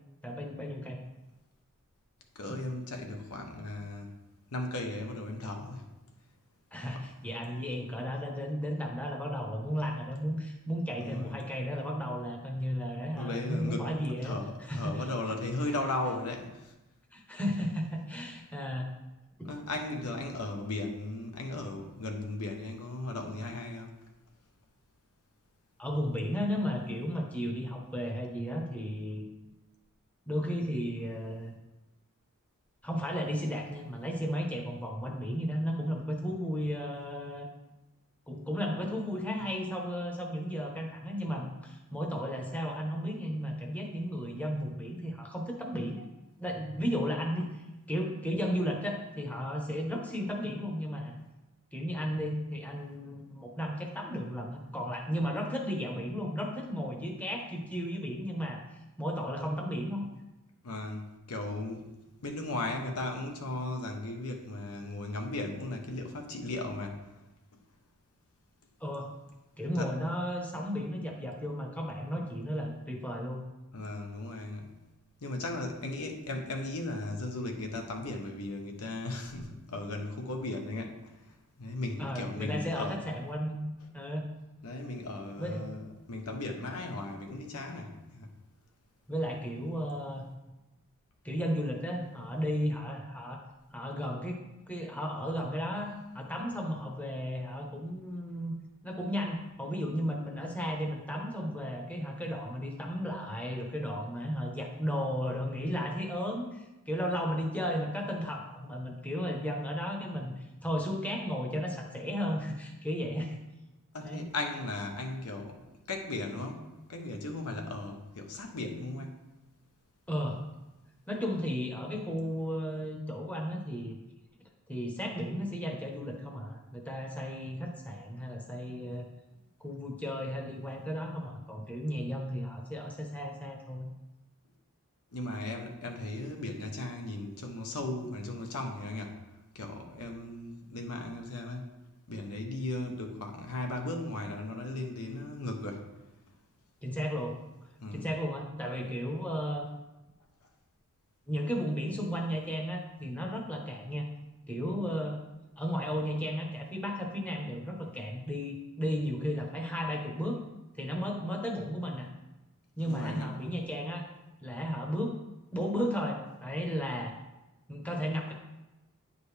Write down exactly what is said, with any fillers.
Là bao, bao nhiêu cây? Cỡ em chạy được khoảng năm cây để bắt đầu em thở. À, vậy anh với em cỡ đó đến đến đến tầm đó là bắt đầu là muốn lăn rồi đó, muốn muốn chạy thêm một hai cây đó là bắt đầu là coi như là đấy là bỏ gì vậy? Thở, thở bắt đầu là thấy hơi đau đau rồi đấy. À. Anh bình thường anh ở biển, anh ở gần vùng biển thì anh có hoạt động gì hay hay không? Ở vùng biển á, nếu mà kiểu mà chiều đi học về hay gì á thì đôi khi thì không phải là đi xe đạp nha, mà lấy xe máy chạy vòng vòng quanh biển gì đó, nó cũng là một cái thú vui, cũng cũng là một cái thú vui khá hay sau sau những giờ căng thẳng á. Nhưng mà mỗi tội là sao anh không biết, nhưng mà cảm giác những người dân vùng biển thì họ không thích tắm biển. Đây, ví dụ là anh đi kiểu kiểu dân du lịch á thì họ sẽ rất siêng tắm biển luôn, nhưng mà kiểu như anh đi thì anh một năm chắc tắm được lần, còn lại nhưng mà rất thích đi dạo biển luôn, rất thích ngồi dưới cát chiêu chiêu dưới biển, nhưng mà mỗi tội là không tắm biển không. À, kiểu bên nước ngoài người ta cũng cho rằng cái việc mà ngồi ngắm biển cũng là cái liệu pháp trị liệu mà. Ờ, kiểu thật. Ngồi nó sóng biển nó dập dập vô mà có bạn nói chuyện nó là tuyệt vời luôn. À, đúng rồi. Nhưng mà chắc là anh nghĩ em em nghĩ là dân du lịch người ta tắm biển bởi vì người ta ở gần không có biển đấy ạ. Đấy, mình à, kiểu người mình ta sẽ ở khách sạn quanh. À. Đấy mình ở với... mình tắm biển mãi hoài mình cũng đi chán này. Với lại kiểu uh, kiểu dân du lịch á, họ đi họ họ họ gần cái cái họ ở gần cái đó, họ tắm xong họ về họ cũng nó cũng nhanh. Còn ví dụ như mình mình ở xa đi, mình tắm xong về cái cái đoạn mà đi tắm lại, rồi cái đoạn mà họ giặt đồ rồi nghĩ lại thấy ớn, kiểu lâu lâu mình đi chơi mình có tinh thần, mà mình kiểu là dân ở đó cái mình thôi xuống cát ngồi cho nó sạch sẽ hơn kiểu vậy. À, thế anh là anh kiểu cách biển đúng không? Cách biển chứ không phải là ở kiểu sát biển đúng không anh? Ờ, nói chung thì ở cái khu chỗ của anh á thì thì sát biển nó sẽ dành cho du lịch không ạ? À? Người ta xây khách sạn hay là xây uh, khu vui chơi hay liên quan tới đó không ạ? À? Còn kiểu nhà dân thì họ sẽ ở xa xa xa thôi. Nhưng mà em em thấy biển Nha Trang nhìn trông nó sâu và trông nó trong thì anh ạ. Kiểu em lên mạng em xem ấy, biển đấy đi được khoảng hai ba bước ngoài là nó đã lên đến ngực rồi. Chính xác luôn, ừ. Chính xác luôn á. Tại vì kiểu uh, những cái vùng biển xung quanh Nha Trang á thì nó rất là cạn nha. Kiểu uh, ở ngoại ô Nha Trang á, cả phía Bắc hay phía Nam đều rất là cạn, đi đi nhiều khi là phải hai ba chục bước thì nó mới mới tới bụng của mình à. Nhưng mà ở biển Nha Trang á là họ bước bốn bước thôi đấy là có thể ngập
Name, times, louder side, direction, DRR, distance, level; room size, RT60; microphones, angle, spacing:
voice 1, 0.2-1.0 6.7-15.1 17.1-18.9 19.4-19.5 25.8-29.2 30.3-31.5 32.8-37.5 38.3-46.0 46.4-51.1 51.7-58.6 59.0-60.1 68.8-69.1 69.6-73.4 82.0-83.6 83.9-84.3 85.4-85.6 89.1-90.3 91.2-93.4 93.7-94.4 94.6-98.5 98.8-113.4 114.0-114.3 120.1-120.4 121.1-124.0 124.7-129.1 129.6-133.9 146.8-147.3 147.9-149.7 151.3-154.0 154.5-155.2 155.6-160.4 160.7-162.1 162.8-164.1 164.4-165.1 165.5-167.1 167.7-168.3, equal, 5° left, 1 dB, 0.9 m, -34 dB
voice 2, 2.3-4.1 4.5-5.9 6.9-7.0 11.0-11.4 13.2-13.9 14.2-16.7 19.4-24.0 60.6-61.9 62.2-67.1 69.8-69.9 73.7-74.7 75.2-83.0 84.6-88.3 113.9-115.6 115.9-119.2 135.1-139.2 139.5-141.7 142.1-145.9 147.8-148.1 162.8-163.3, left 2 dB, 80° left, 3 dB, 0.9 m, -37 dB
9.4 x 5.0 x 3.3 m, 1.0 s
head